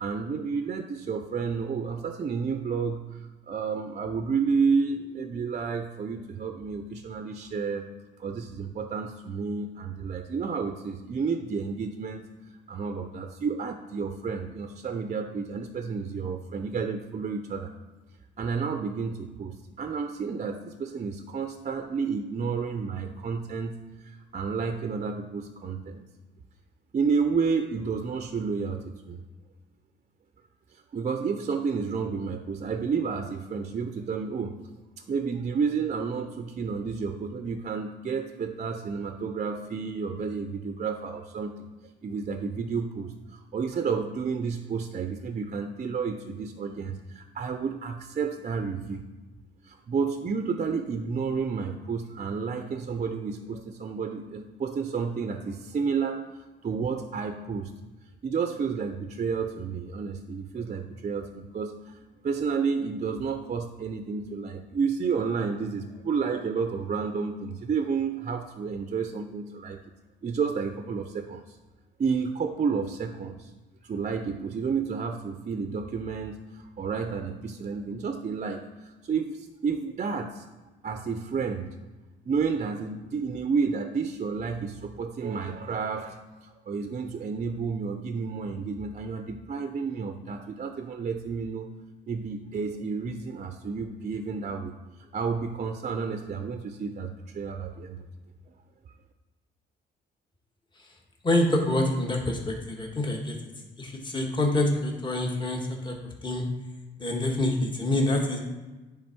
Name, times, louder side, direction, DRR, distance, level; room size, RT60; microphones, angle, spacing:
voice 1, 0.0-3.2 3.5-7.9 8.2-12.2 12.7-17.7 18.4-23.8 24.0-26.0 26.9-29.2 30.7-34.6 35.1-41.5 42.0-49.0 49.6-56.2 56.6-57.7 58.2-61.8 62.2-69.8 70.2-71.6 72.0-73.5 73.8-80.4 80.8-81.7 82.3-91.7 92.1-94.7 95.1-98.1, right 5 dB, 35° right, 6 dB, 0.5 m, -31 dB
voice 2, 101.2-103.4 103.8-105.9 106.2-106.4 107.0-108.4, left 1 dB, 25° left, 1 dB, 1.4 m, -26 dB
10.0 x 3.5 x 4.4 m, 1.1 s
cardioid pair, 90°, 20 cm